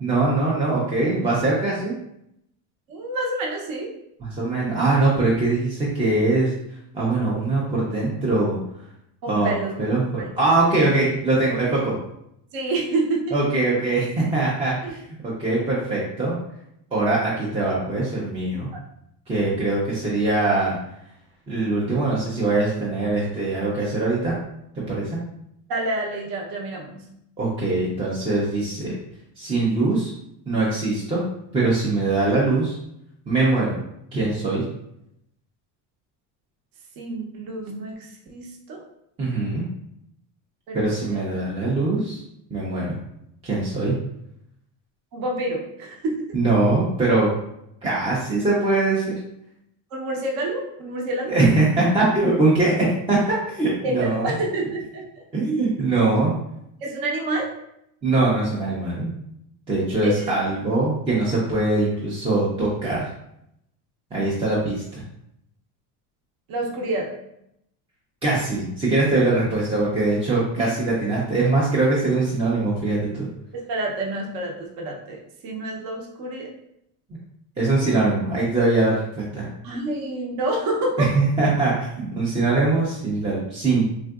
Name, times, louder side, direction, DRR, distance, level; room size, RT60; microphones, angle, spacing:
voice 1, 0.0-1.9 4.2-6.5 6.9-8.6 9.3-9.5 9.8-11.9 13.3-14.1 14.3-15.0 15.2-16.3 16.9-18.7 19.3-20.8 21.5-24.3 24.8-25.1 27.4-28.9 29.4-30.1 30.5-31.2 31.5-32.8 33.3-33.8 34.1-34.6 39.2-39.6 40.7-42.2 42.5-42.9 43.4-43.9 46.3-47.3 47.8-49.2 51.3-53.2 53.5-54.3 55.3-56.3 58.0-59.1 59.7-63.1 64.1-65.0 68.2-73.3 77.6-79.5 81.0-83.8, right 2 dB, 15° right, -6 dB, 0.4 m, -22 dB
voice 2, 2.9-3.9 9.2-9.8 10.2-10.3 12.5-13.3 14.8-14.9 25.7-27.1 37.0-38.8 40.7-41.2 45.1-46.3 49.9-51.4 53.8-55.2 56.8-57.5 60.0-60.3 64.1-64.5 66.5-67.1 73.5-76.5 79.6-81.1, right 2 dB, 50° right, 0 dB, 0.7 m, -28 dB
3.6 x 2.4 x 2.3 m, 0.77 s
cardioid pair, 140°, 44 cm